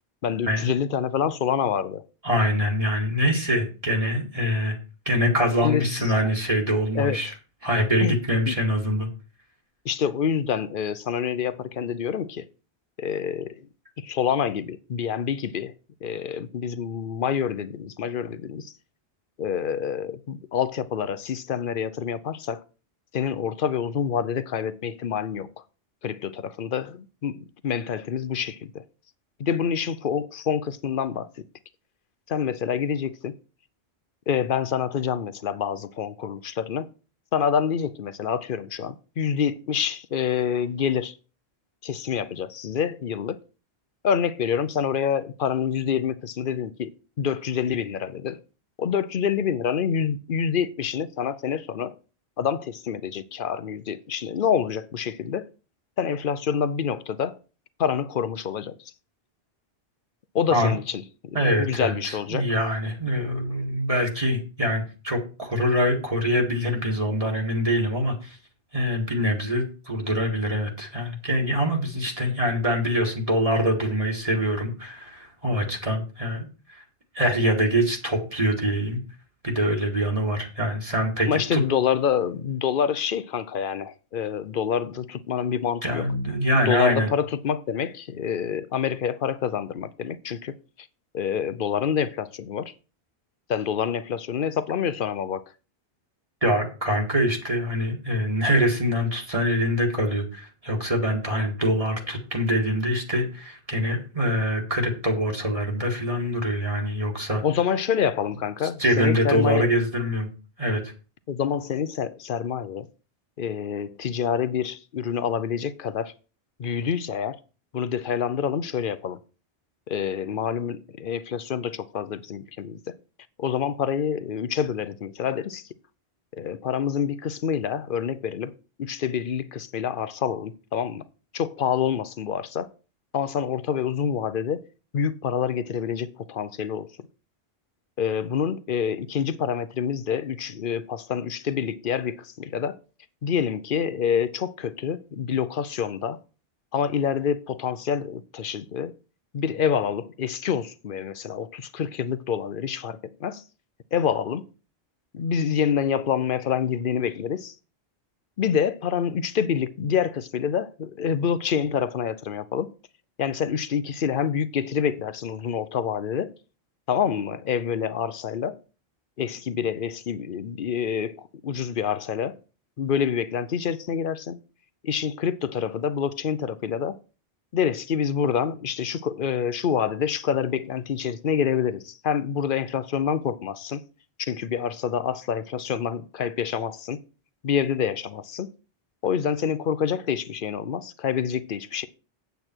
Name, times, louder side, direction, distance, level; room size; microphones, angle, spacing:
voice 1, 0.2-2.0 5.6-6.1 6.9-7.2 8.0-8.2 8.5-8.6 9.8-12.5 13.0-13.7 14.0-15.7 16.0-18.7 19.4-22.6 23.1-25.5 26.0-28.8 29.4-31.4 32.3-33.3 34.3-36.9 37.3-41.1 41.8-43.4 44.0-46.9 47.2-48.4 48.8-51.9 52.4-55.5 56.0-57.4 57.8-58.8 60.3-62.5 81.3-86.1 86.5-90.6 91.1-92.7 93.5-95.4 107.4-109.7 111.3-112.9 113.4-116.1 116.6-117.4 117.7-119.2 119.9-122.9 123.4-125.6 126.3-128.5 128.8-131.0 131.3-132.7 133.1-134.6 134.9-136.9 138.0-142.8 143.2-146.2 146.7-148.9 149.3-153.4 153.9-154.4 155.1-157.5 158.4-162.7 163.2-166.3 166.9-168.5 169.2-172.4 172.8-174.4 174.8-177.0 177.5-183.8 184.2-187.0 187.4-188.5 189.0-191.9, left 8 dB, 60° left, 0.8 m, -27 dB
voice 2, 2.2-4.8 5.1-7.3 7.6-9.1 60.5-60.7 61.3-68.4 68.7-76.8 77.1-79.0 79.4-81.6 85.8-87.1 96.4-107.4 108.8-110.3 110.6-110.8, equal, 35° right, 1.9 m, -24 dB
8.7 x 8.1 x 4.5 m
omnidirectional pair, 1.0 m